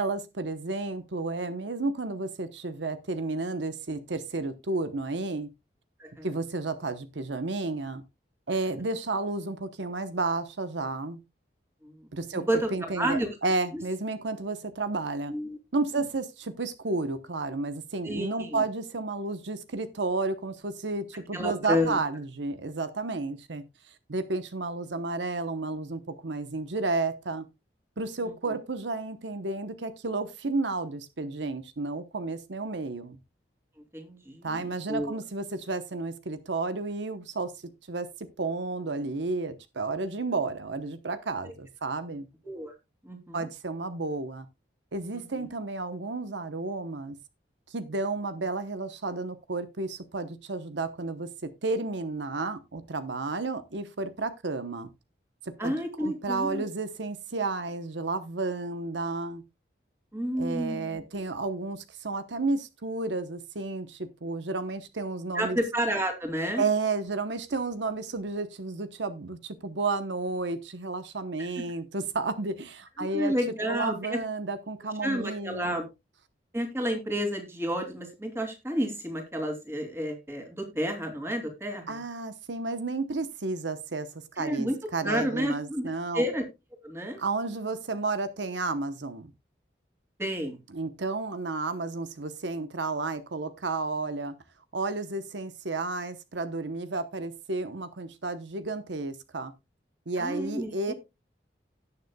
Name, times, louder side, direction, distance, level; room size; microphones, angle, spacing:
voice 1, 0.0-5.5 6.2-8.0 8.5-11.2 12.1-15.3 15.7-27.5 28.0-33.2 34.4-37.5 37.9-42.3 43.3-44.5 44.9-47.2 47.7-54.9 55.4-55.7 56.0-59.4 60.4-65.6 66.6-73.3 73.7-75.9 81.9-86.2 87.2-89.3 90.7-94.3 94.7-99.5 100.1-100.9, right 3 dB, 80° right, 0.9 m, -32 dB
voice 2, 11.8-13.3 15.3-15.6 18.0-18.6 21.3-22.0 28.2-28.3 33.9-35.2 42.4-42.7 43.0-43.4 45.1-45.5 55.6-56.7 60.1-61.0 65.3-66.6 71.4-71.6 73.1-74.2 75.0-75.8 76.5-82.0 84.4-84.8 85.0-85.9 86.1-86.4 86.8-87.2 90.2-90.6 100.2-100.9, equal, 15° right, 2.7 m, -31 dB
18.0 x 6.8 x 2.3 m
head